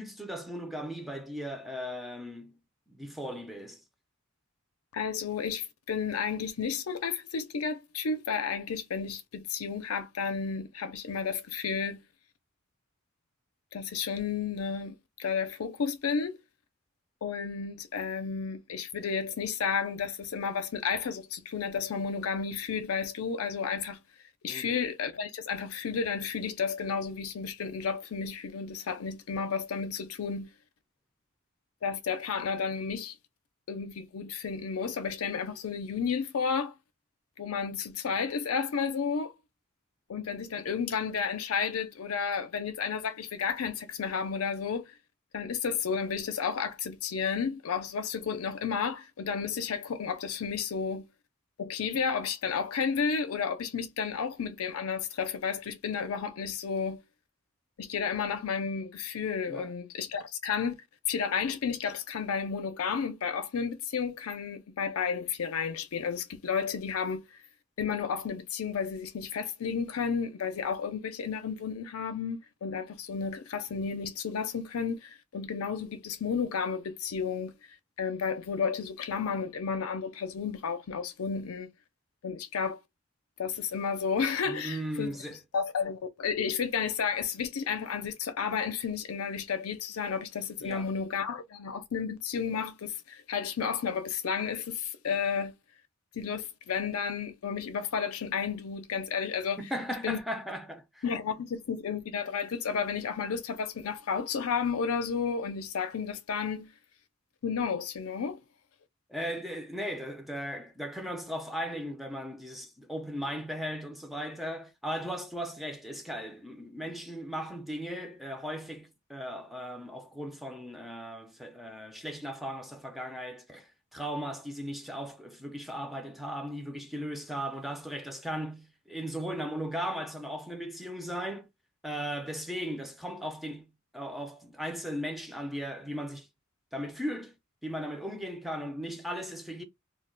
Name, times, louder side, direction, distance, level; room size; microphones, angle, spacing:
voice 1, 0.0-2.5 2.9-3.8 24.5-24.8 59.5-59.7 84.5-85.4 90.6-90.9 99.7-101.0 109.1-131.5 131.8-136.3 136.7-137.3 137.6-139.6, equal, ahead, 0.4 m, -37 dB
voice 2, 4.9-12.0 13.7-16.4 17.2-24.0 24.4-30.5 31.8-33.2 33.7-36.7 37.4-39.3 40.1-44.9 45.3-51.1 51.6-57.0 57.8-67.3 67.8-77.6 78.0-81.7 82.2-82.8 83.4-85.2 85.5-95.5 96.1-99.6 100.0-100.2 101.0-106.7 107.4-108.4, left 6 dB, 90° left, 0.5 m, -32 dB
2.3 x 2.1 x 3.8 m
head